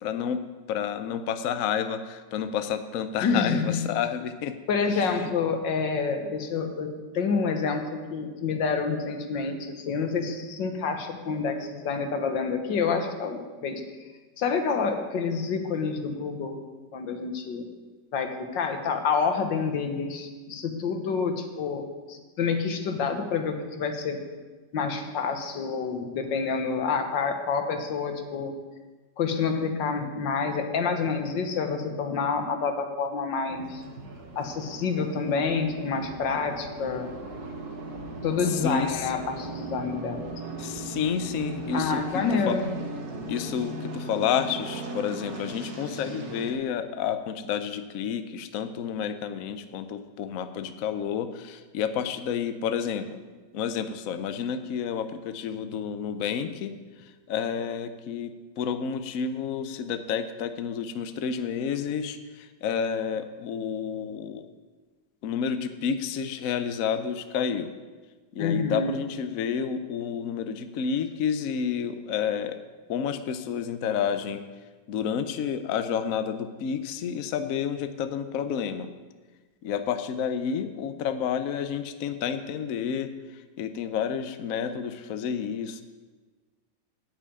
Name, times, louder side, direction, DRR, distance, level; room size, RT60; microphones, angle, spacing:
voice 1, 0.0-0.4 0.7-4.6 4.9-5.3 38.4-39.1 40.6-42.5 43.3-53.2 53.5-64.5 65.2-67.7 68.3-72.6 72.9-74.4 74.9-78.9 79.6-85.8, left 7 dB, 60° left, 9 dB, 0.9 m, -30 dB
voice 2, 3.2-3.8 4.7-7.8 8.1-13.8 14.4-16.6 16.9-17.6 18.1-24.2 24.7-28.5 29.2-33.8 34.4-37.1 38.2-40.3 41.7-42.7 68.4-69.0, left 5 dB, 85° left, 6 dB, 1.9 m, -28 dB
sound 1, 33.5-46.5, right 2 dB, 60° right, 1.8 m, -38 dB
8.9 x 7.5 x 8.8 m, 1.3 s
omnidirectional pair, 1.9 m